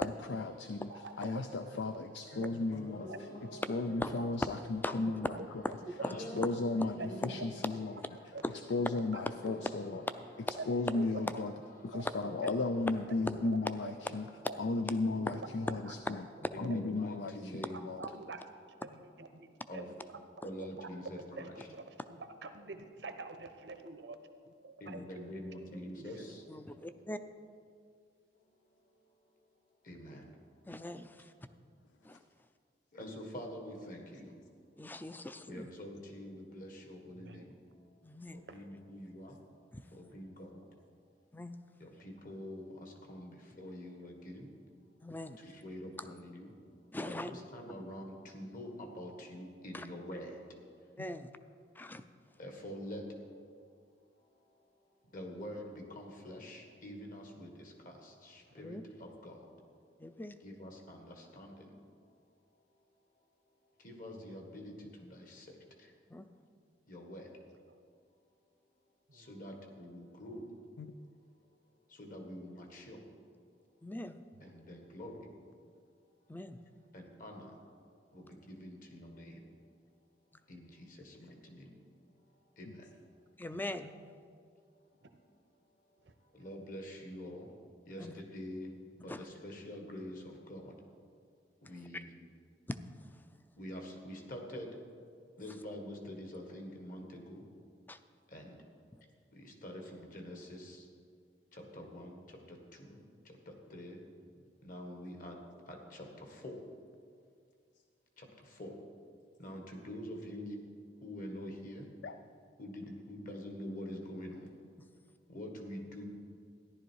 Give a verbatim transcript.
I cry out to you. I ask that, Father, expose me, Lord. Expose me, Father, so I can become more like Christ. Expose all my deficiencies, Lord. Expose all my faults, Lord. Expose me, oh God, because, Father, all I want to be is be more like you. I want to be more like you, Holy Spirit. I want to be more like you, Lord. Of the Lord Jesus Christ. In the name of Jesus. Amen. Amen. Amen. And so, Father, we thank you. In Jesus' name. We exalt you. We bless your holy name. Amen. Being who you are, for being God. Amen. Your people has come before you again. Amen. To wait upon you. Amen. This time around to know about you in your word. Amen. Therefore, let the word become flesh, even as we discussed. Spirit Amen. Of God, Amen. Give us understanding. Give us the ability to dissect huh? your word, so that we will grow, mm. so that we will mature. Amen. And the glory Amen. And honor will be given to your name. In Jesus' mighty name. Amen. Amen. The Lord bless you all. Yesterday, by the special grace of God, we we have we started this Bible studies, I think, a month ago, and we started from Genesis chapter one, chapter two, chapter three. Now we are at chapter four. Chapter four. Now, to those of you who were not here, who did who doesn't know what is going on, what we do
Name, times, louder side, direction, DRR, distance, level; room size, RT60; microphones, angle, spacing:
voice 1, 0.0-0.9 1.2-5.3 6.3-7.9 8.7-10.0 10.5-11.5 11.8-14.2 14.6-16.2 16.6-18.0 32.1-32.2 70.8-70.9 82.7-82.8 112.0-112.2, left 3 dB, 80° left, 9 dB, 0.5 m, -35 dB
voice 2, 0.9-1.4 1.9-2.0 2.3-2.6 3.1-3.6 5.0-5.4 5.9-6.1 6.3-6.4 7.0-7.1 7.4-7.8 8.3-8.4 9.1-9.7 10.6-10.7 10.9-11.4 11.9-12.3 13.8-13.9 14.4-14.6 16.6-16.7 18.0-18.4 18.9-19.9 20.7-20.9 21.4-24.2 24.5-25.3 25.9-26.1 37.1-37.5 69.1-69.2, right 3 dB, 85° right, 8 dB, 1.0 m, -46 dB
voice 3, 2.2-4.2 6.0-7.6 9.4-10.1 11.8-12.1 14.0-14.1 15.1-15.7 16.5-17.9 19.7-19.9 20.4-21.7 24.5-27.0 28.4-28.5 29.8-30.4 32.9-34.4 35.5-38.0 38.3-39.4 39.9-40.7 41.8-44.5 45.4-46.6 47.0-50.6 52.4-53.1 54.2-54.5 55.1-59.4 60.4-62.1 63.8-65.9 66.9-67.3 69.1-70.5 72.0-73.0 74.4-75.3 76.9-77.6 78.1-79.4 80.5-81.8 82.6-82.9 86.2-87.5 87.9-90.8 91.6-92.1 93.5-94.7 95.4-97.4 98.3-98.6 99.3-100.9 101.5-103.0 103.3-104.0 104.6-105.4 105.7-106.6 108.2-108.8 109.4-110.6 111.0-111.9 112.6-114.5 115.3-116.0, equal, 50° left, 3 dB, 1.8 m, -46 dB
voice 4, 5.6-6.1 8.4-8.5 13.5-13.6 15.3-15.4 24.9-25.0 26.5-27.2 30.7-31.3 32.0-32.2 34.8-35.7 38.0-38.4 39.7-39.8 41.3-41.6 45.0-45.4 46.0-46.1 46.9-47.3 49.7-49.9 51.0-51.3 51.8-52.0 58.6-58.8 60.0-60.4 66.1-66.3 73.8-74.2 76.3-76.6 83.4-84.0 88.0-88.1 89.1-89.2 91.9-92.0 92.7-92.8 97.9-98.0, left 1 dB, 10° left, 11 dB, 0.5 m, -41 dB
14.5 x 11.0 x 4.7 m, 2.2 s
head